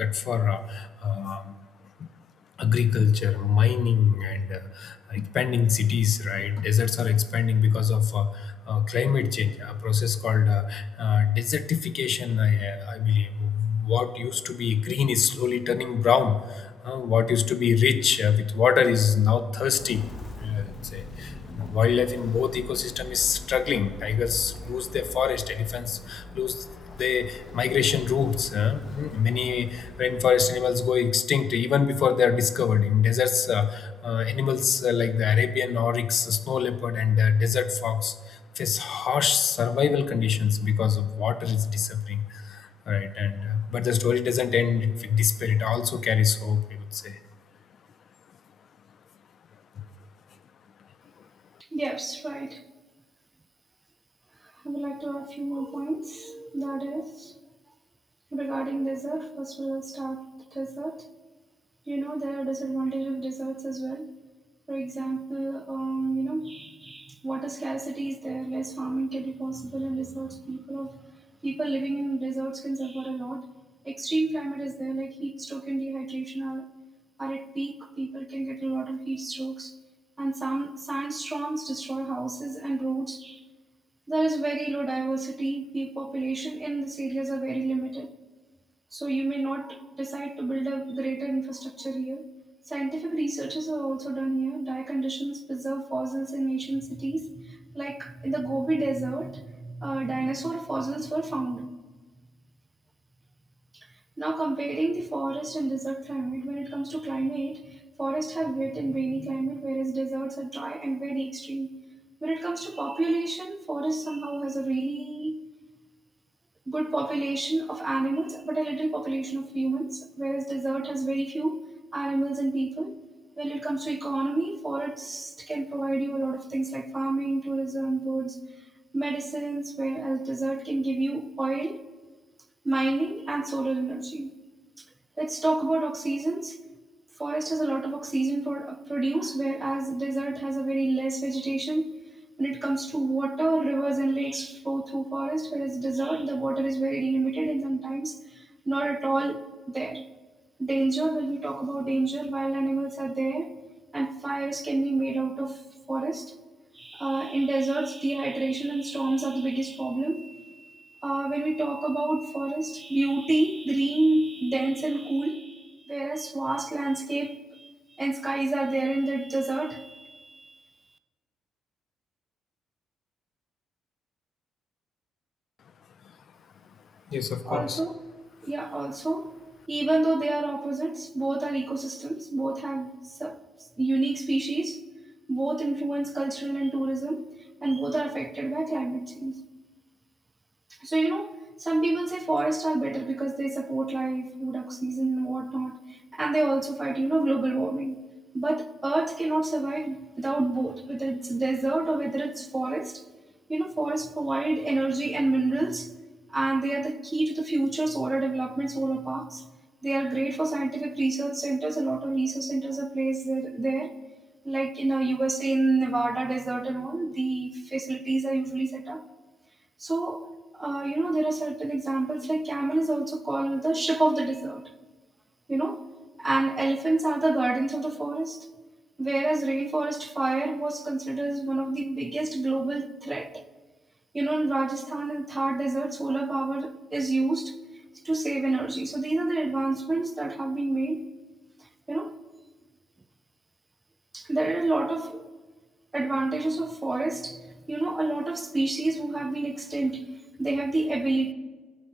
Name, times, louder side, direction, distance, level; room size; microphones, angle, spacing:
voice 1, 0.0-1.6 2.0-2.1 2.6-20.1 20.4-26.7 27.0-46.6 46.9-47.2 49.7-49.8 176.0-176.1 177.1-177.8, left 7 dB, 60° left, 0.4 m, -25 dB
Walk footsteps, 19.7-30.9, left 2 dB, 45° left, 1.1 m, -41 dB
voice 2, 51.7-52.6 54.6-57.3 58.3-61.0 61.9-64.1 64.7-71.0 71.4-73.4 73.8-76.6 77.2-79.7 80.2-83.4 84.1-88.1 88.9-92.3 92.7-101.7 104.2-107.7 108.0-111.7 112.2-115.4 116.7-121.6 121.9-123.0 123.4-128.4 128.9-131.8 132.6-134.3 135.2-136.6 137.2-141.9 142.4-150.1 150.6-153.5 153.9-155.6 155.9-156.3 156.7-170.6 177.5-178.0 178.4-179.3 179.7-182.9 183.2-183.4 183.8-184.8 185.3-187.3 187.6-189.4 190.8-198.0 198.3-203.0 203.5-205.9 206.3-209.5 209.8-213.9 214.4-219.0 219.8-220.3 220.5-224.6 225.5-225.8 226.2-228.5 229.0-233.4 234.1-237.6 238.0-241.1 241.9-242.2 244.1-245.2 245.9-247.4 247.7-250.1 250.4-251.3, right 2 dB, 20° right, 0.4 m, -29 dB
8.9 x 4.9 x 4.2 m
cardioid pair, 90°, 0 cm